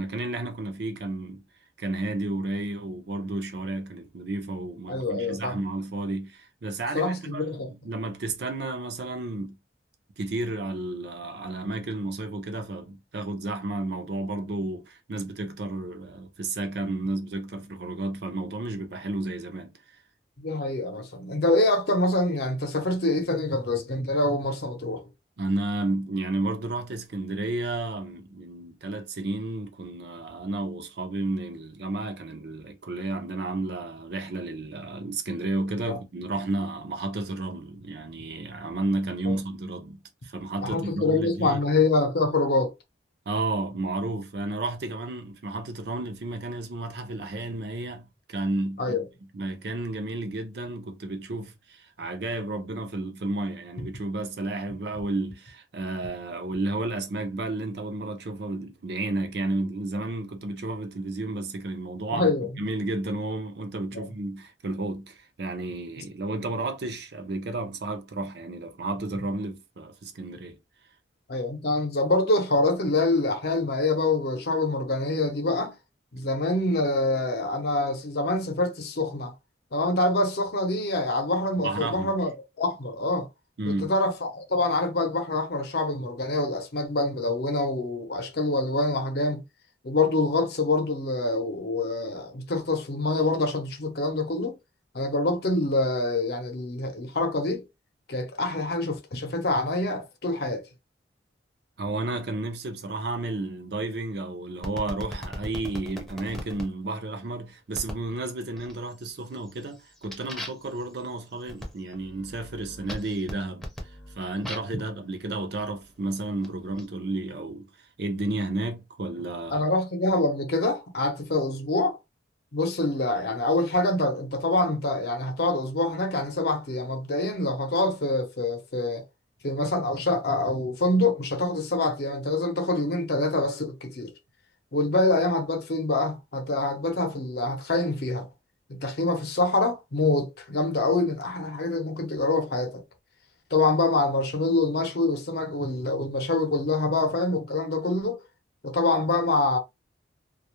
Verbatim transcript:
المكان اللي احنا كنا فيه كان كان هادي ورايق، وبرضه الشوارع كانت نظيفة وما ايوه كانش ايوه زحمة فاهم. على الفاضي. بس عارف بصراحه انت بقى، اسكندريه حلوه. لما بتستنى مثلا كتير على على أماكن المصايف وكده، فبتاخد زحمة الموضوع برضه. ناس بتكتر في السكن، ناس بتكتر في الخروجات، فالموضوع مش بيبقى حلو زي زمان. دي حقيقه. مثلا انت ايه اكتر مثلا، يعني انت سافرت ايه تاني غير اسكندريه ومرسى مطروح؟ أنا يعني برضه رحت اسكندرية من ثلاث سنين. كنا أنا وأصحابي من الجامعة، كان الكلية عندنا عاملة رحلة للإسكندرية وكده. اه. كنا رحنا محطة الرمل، يعني عملنا كان يوم صد رد في محطة محطه الرمل الرمل اسمع ان دي. هي فيها خروجات. اه معروف. انا رحت كمان في محطة الرمل في مكان اسمه متحف الأحياء المائية. كان ايوه. مكان جميل جدا. كنت بتشوف عجائب ربنا في ال- في المية، يعني بتشوف بقى السلاحف بقى وال آه واللي هو الأسماك بقى اللي انت أول مرة تشوفها بعينك. يعني من زمان كنت بتشوفها في التلفزيون، بس كان الموضوع ايوه. جميل جدا وهو- وانت بتشوفه في الحوض. يعني لو انت ما رحتش قبل كده انصحك تروح، يعني لو في محطة الرمل في في اسكندرية. ايوه انت عن برضه الحوارات اللي هي الاحياء المائيه بقى والشعب المرجانيه دي بقى. زمان آه، انا زمان سافرت السخنه. طبعا انت عارف بقى السخنه دي يعني على البحر الم- في بحر البحر أحمر. الاحمر. اه. كنت امم. تعرف طبعا، عارف بقى البحر الاحمر الشعب المرجانيه والاسماك بقى الملونه واشكال والوان وحجام. وبرضه الغطس برضه ال- و- بتغطس في الميه برضه عشان تشوف الكلام ده كله. انا جربت ال- يعني ال- الحركه دي. كانت احلى حاجه شفت شافتها عينيا في طول حياتي. هو انا كان نفسي بصراحه اعمل دايفنج، او اللي هو اروح اي اماكن البحر الاحمر. بس بمناسبه ان انت رحت السخنه وكده، كنت انا بفكر برضه انا واصحابي يعني نسافر السنه دي دهب. فانت رحت دهب قبل كده، او تعرف مثلا بروجرام تقول لي، او ايه الدنيا هناك ولا؟ انا رحت دهب قبل كده، قعدت فيها اسبوع. بص ال... يعني اول حاجه، انت انت طبعا انت يعني هتقعد اسبوع هناك، يعني سبع ايام مبدئيا. لو هتقعد في في في في مثلا او شقه او فندق، مش هتاخد السبع ايام، انت لازم تاخد يومين ثلاثه بس بالكتير. والباقي الايام هتبات فين بقى؟ هت... هتباتها في ال... هتخيم فيها. التخييمه في الصحراء موت جامده قوي، من احلى الحاجات اللي ممكن تجربها في حياتك. طبعا بقى مع المارشميلو والمشوي والسمك وال- والمشاوي كلها بقى فاهم، والكلام ده كله. وطبعا بقى مع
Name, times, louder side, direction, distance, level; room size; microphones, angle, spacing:
voice 1, 0.0-1.4 1.8-9.6 10.2-19.7 25.4-41.6 43.3-49.1 49.3-70.6 81.6-82.2 83.6-83.9 101.8-117.7 118.0-119.7, right 2 dB, 60° right, 0.5 m, -32 dB
voice 2, 4.9-5.6 6.9-7.7 20.4-25.0 35.9-36.0 39.2-39.4 40.6-42.7 48.8-49.0 62.1-62.5 63.9-64.0 71.3-75.7 76.1-79.3 79.7-82.3 82.6-83.3 83.6-89.4 89.8-94.6 94.9-97.6 98.1-100.6 119.5-122.0 122.5-129.0 129.4-134.1 134.7-138.3 138.7-142.8 143.5-148.2 148.6-149.6, left 2 dB, 60° left, 0.7 m, -25 dB
sound 1, 104.6-106.7 107.7-108.1 108.6-109.0 109.4-114.8 115.6-116.8, equal, ahead, 0.6 m, -40 dB
2.3 x 2.0 x 2.9 m
head